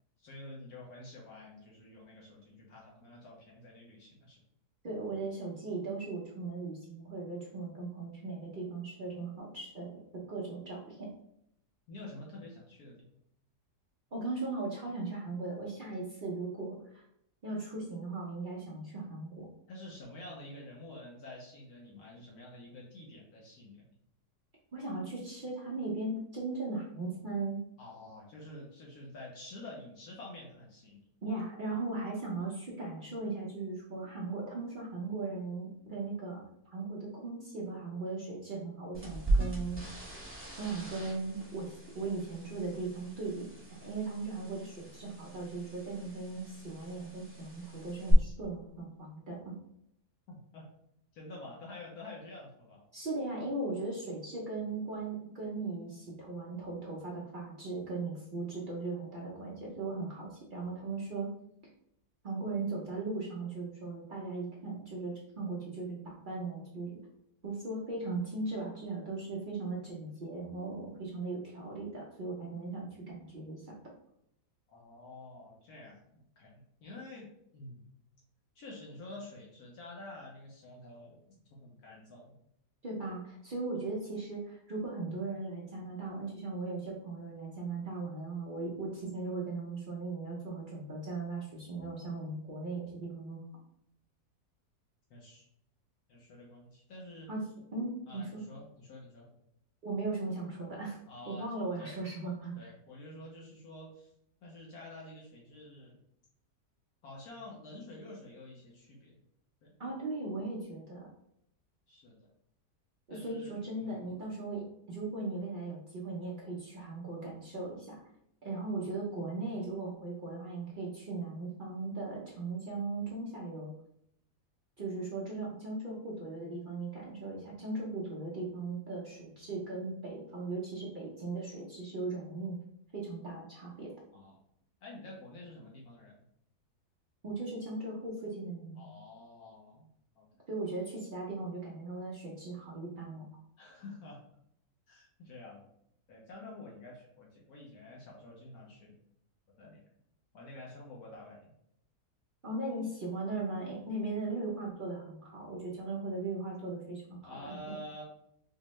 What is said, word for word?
所以你就很喜欢就是用那个手机去拍他们的照片，在你旅行的时候。对，我的手机里都是我出门旅行，或者说出门跟朋友去哪个地方吃了什么好吃的的各种照片。你有什么特别想去的地方？我刚说了，我超想去韩国的。我下一次如果要出行的话，我应该想去韩国。它是什么样的一个人文在吸引着你吗？还是什么样的一个地点在吸引着你？我想要去吃他那边真正的韩餐。哦，就是就是在吃的饮食方面很吸引你。呀，然后我还想要去感受一下，就是说韩国，他们说韩国人的那个韩国的空气和韩国的水质很好，我想跟我想跟我我以前住的地方对比一下，因为他们说韩国的水质好到就是说在那边洗完脸和洗完头都是很顺很滑的。真的吗？都还有都还有这样的说法？是的呀，因为我觉得水质跟关跟你洗头完头头发的发质跟你肤质都是有很大的关系，所以我很好奇。然后他们说，韩国人走在路上，就是说大家一看就是看过去就是打扮的，就是不是说非常精致吧，至少都是非常的整洁，然后非常的有条理的，所以我还蛮想去感觉一下的。哦，这样，OK，因为嗯，确实你说的水质，加拿大那个洗完头就很干燥的。对吧？所以我觉得，其实如果很多人来加拿大玩，就像我有些朋友来加拿大玩的话，我我提前就会跟他们说，那你要做好准备，加拿大水是没有像我们国内有些地方那么好。确实，也说这个问题，但是而且，嗯，你啊，你说，说，你说，你说。我没有什么想说的，我啊，忘了我要说对什么了。对，我就说就是说，但是加拿大这个水质好像冷水热水也有一些区别。对，啊，对，我也觉得。是的，但所以说，是真的，嗯，你到时候如果你未来有机会，你也可以去韩国感受一下。然后我觉得国内如果回国的话，你可以去南方的长江中下游，就是说这样江浙沪左右的地方，你感受一下江浙沪左右地方的水质跟北方，尤其是北京的水质是有种嗯非常大的差别的。哦，哎，你在国内是什么地方的人？我就是江浙沪附近的人，哦，OK，所以我觉得去其他地方，我就感觉他们的水质好一般哦。是这样的。对，江浙沪我应该去过，记我以前小时候经常去，我在那边，我在那边生活过大半年。哦，那你喜欢那儿吗？诶，那边的绿化做得很好，我觉得江浙沪的绿化做得非常好。然后，呃，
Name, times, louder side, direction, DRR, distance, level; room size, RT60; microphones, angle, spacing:
voice 1, 0.2-4.4 11.9-13.1 19.7-23.9 27.8-31.0 50.3-50.7 51.1-52.8 53.3-53.5 74.7-77.3 77.5-77.8 78.5-82.4 95.1-95.4 96.1-97.3 98.1-99.4 101.1-101.5 101.8-102.0 102.6-104.1 104.4-106.0 107.0-109.2 109.6-109.8 111.9-112.3 113.1-114.0 134.1-134.4 134.8-136.1 138.8-139.9 140.2-140.3 143.6-144.2 144.9-145.6 146.1-149.0 149.6-149.8 150.3-151.5 157.2-158.0, left 2 dB, 70° left, -3 dB, 1.2 m, -49 dB
voice 2, 4.8-11.1 14.1-17.0 17.4-19.5 24.7-27.6 31.2-39.8 40.6-49.5 52.9-61.3 62.2-66.9 67.4-73.7 82.8-93.4 97.3-97.5 97.7-98.4 99.8-101.0 101.3-102.7 109.8-111.1 113.1-118.0 118.4-123.7 124.8-132.6 132.9-134.0 137.2-138.8 140.5-143.2 152.4-157.8, right 3 dB, 60° right, -4 dB, 0.5 m, -38 dB
sound 1, 38.9-48.1, right 2 dB, 10° right, 0.6 m, -39 dB
4.4 x 2.1 x 3.0 m, 0.75 s
omnidirectional pair, 1.7 m